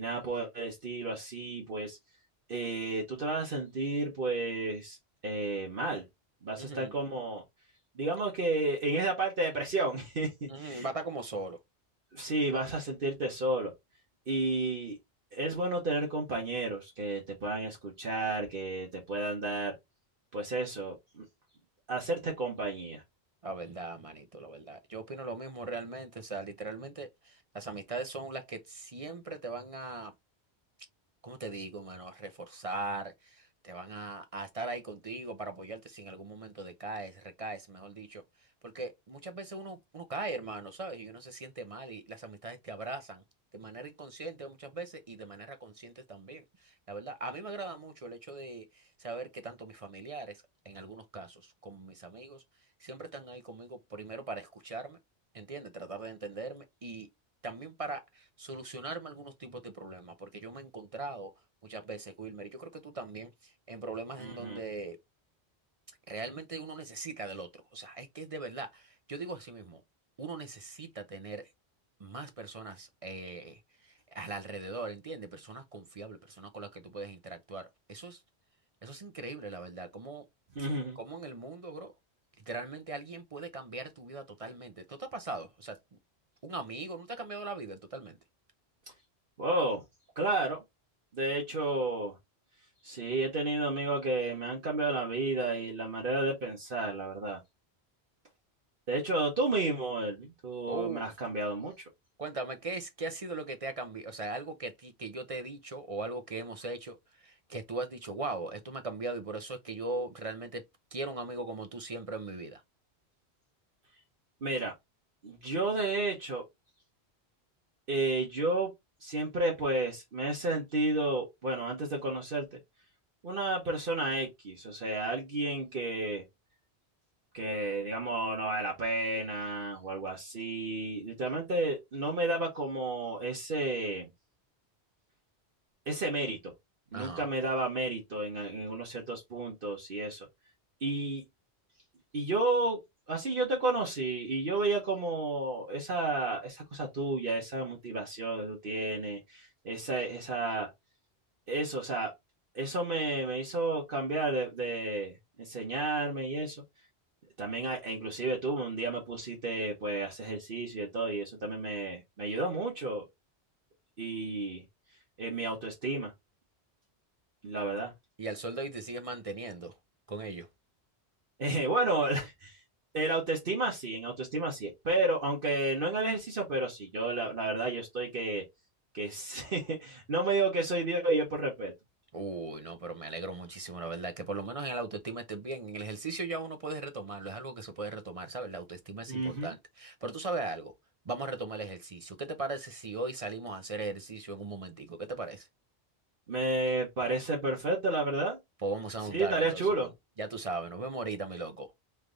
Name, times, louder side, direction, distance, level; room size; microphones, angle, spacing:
voice 1, 0.0-2.0 2.5-5.0 5.2-6.0 6.4-7.4 7.9-10.9 12.1-13.7 14.3-15.0 15.3-19.7 20.3-21.2 21.9-23.0 64.2-64.6 80.5-81.0 89.4-89.8 90.2-90.6 91.1-92.2 92.8-97.4 98.9-101.7 114.4-114.7 115.2-116.5 117.9-118.7 119.0-122.6 123.2-126.2 127.3-134.1 135.9-136.5 136.9-140.3 140.8-141.2 142.1-142.8 143.1-150.7 151.5-152.1 152.5-156.6 157.4-163.1 164.0-164.6 165.2-166.1 167.4-167.9 171.4-172.6 172.9-178.4 178.9-181.7 189.1-189.5 196.3-198.4 199.1-199.9, right 2 dB, 55° right, 1.2 m, -32 dB
voice 2, 6.6-6.9 10.5-11.6 23.4-30.1 31.2-38.2 38.6-43.2 43.5-52.4 52.8-55.0 55.3-57.1 57.4-61.3 61.6-65.0 66.1-69.8 70.2-71.5 72.0-78.2 78.8-80.2 81.0-81.9 82.5-85.8 86.4-88.2 100.7-101.1 102.2-110.6 110.9-112.6 136.9-137.3 168.2-169.7 170.1-170.5 182.1-190.7 191.0-195.5 198.6-199.9 200.2-201.7, right 3 dB, 40° right, 0.6 m, -39 dB
3.3 x 3.2 x 3.8 m
omnidirectional pair, 1.1 m